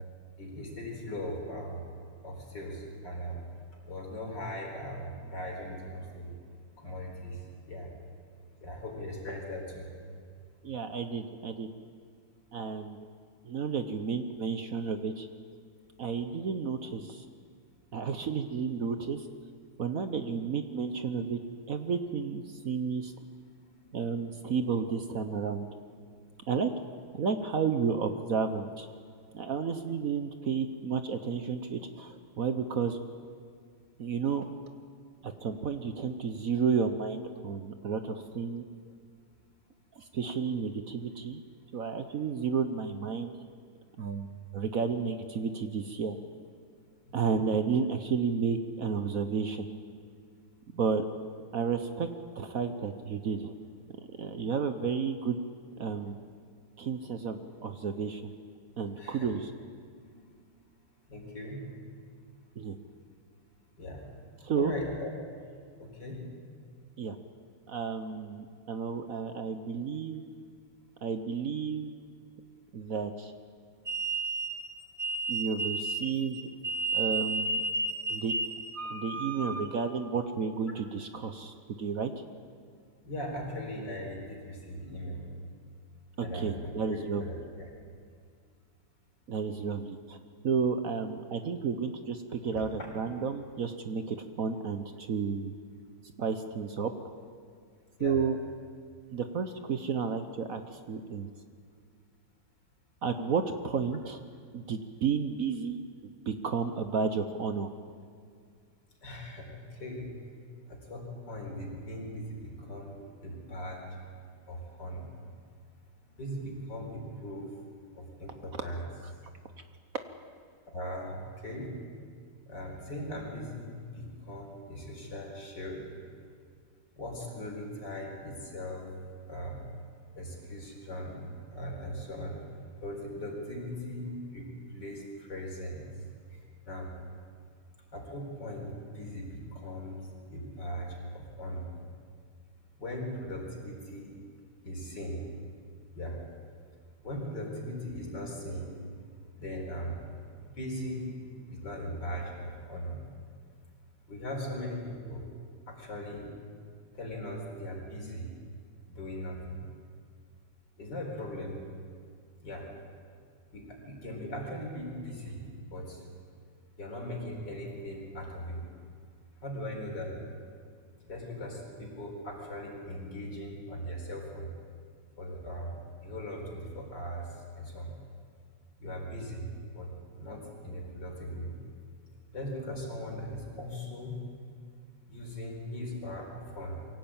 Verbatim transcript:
a, a steady flow of um, of sales, and um, there was no high um, price when it comes to commodities. Yeah, yeah. I hope you experienced that too. Yeah, I did. I did. And now that you men- mention of it, I didn't notice. I actually didn't notice. But now that you made mention of it, everything seems um, stable this time around. I like I like how you're observant. I honestly didn't pay much attention to it. Why? Because you know, at some point you tend to zero your mind on a lot of things, especially negativity. So I actually zeroed my mind um, regarding negativity this year, and I didn't actually make an observation. But I respect the fact that you did. Uh, you have a very good, um, keen sense of observation, and kudos. Thank you. Yeah. Yeah. All right. So, Okay. yeah, um, I'm a, I, I believe I believe that you have received um, the the email regarding what we're going to discuss today, right? Yeah, actually, I did receive the email, and I'm, Okay, I'm that is grateful for lovely. that. Yeah. That is lovely. So um, I think we're going to just pick it out at random, just to make it fun and to spice things up. Yeah. So the first question I'd like to ask you is: at what point did being busy become a badge of honor? Okay. At what point did being busy become a badge of honor? Busy become a proof of importance. Uh, okay. Um, saying I'm busy become a social shield. What slowly tied itself, um, exclusion, and, and so on. Productivity replaced presence. Now, at what point busy becomes a badge of honor? When productivity is seen. Yeah. When productivity is not seen, then um, busy is not a badge of honor. We have so many people actually telling us they are busy doing nothing. It's not a problem. Yeah, we, you can be actually be busy, but you're not making anything out of it. How do I know that? Let's look at people actually engaging on their cell phone for um, a whole lot of twenty-four hours and so on. You are busy, but not in a productive way. Let's look at someone that is also using his or her phone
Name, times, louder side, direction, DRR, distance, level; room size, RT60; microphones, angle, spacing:
voice 1, 0.4-1.9 2.2-3.4 3.8-6.4 6.8-7.9 8.6-9.9 23.7-24.0 47.1-47.4 59.0-59.3 60.0-60.7 61.1-61.7 63.8-64.1 64.6-65.1 65.8-66.3 78.2-78.3 83.0-85.3 86.2-87.7 92.5-92.9 98.0-98.2 109.0-110.1 110.7-114.0 114.5-115.1 116.1-117.5 117.9-118.9 120.7-121.7 122.5-125.8 127.0-128.9 129.3-129.7 130.1-131.2 131.5-135.9 136.6-136.9 137.9-141.7 142.8-144.1 144.6-145.2 146.0-146.2 147.0-148.8 149.3-153.0 154.1-155.3 155.7-156.3 156.9-158.3 158.9-159.7 160.8-161.6 162.4-162.7 163.5-166.0 166.8-168.7 169.4-170.3 171.1-174.5 175.2-177.9 178.8-181.6 182.3-184.2 185.1-186.9, equal, 65° left, 0 dB, 4.9 m, -39 dB
voice 2, 10.6-11.7 12.5-13.0 13.4-15.3 16.0-17.2 17.9-19.3 19.8-21.4 21.7-23.1 23.9-25.7 26.5-26.7 27.1-28.9 29.3-33.0 34.0-34.4 35.2-38.6 39.9-41.4 41.7-43.3 44.0-46.2 47.1-49.7 50.7-51.0 51.5-52.1 52.4-53.6 54.2-55.4 55.8-56.2 56.8-58.3 58.8-59.5 62.6-62.8 64.4-64.7 67.0-67.2 67.7-70.2 71.0-71.9 72.7-73.3 75.3-76.4 76.9-77.6 78.1-78.3 78.9-82.1 86.2-87.2 89.3-90.2 90.4-95.5 96.2-96.9 98.0-98.4 99.1-101.3 103.0-104.2 104.5-105.8 106.3-107.7, right 6 dB, 55° right, 8 dB, 1.2 m, -32 dB
sound 1, 73.9-79.8, right 3 dB, 25° right, 0.8 m, -32 dB
23.5 x 16.5 x 8.8 m, 2.1 s
omnidirectional pair, 2.0 m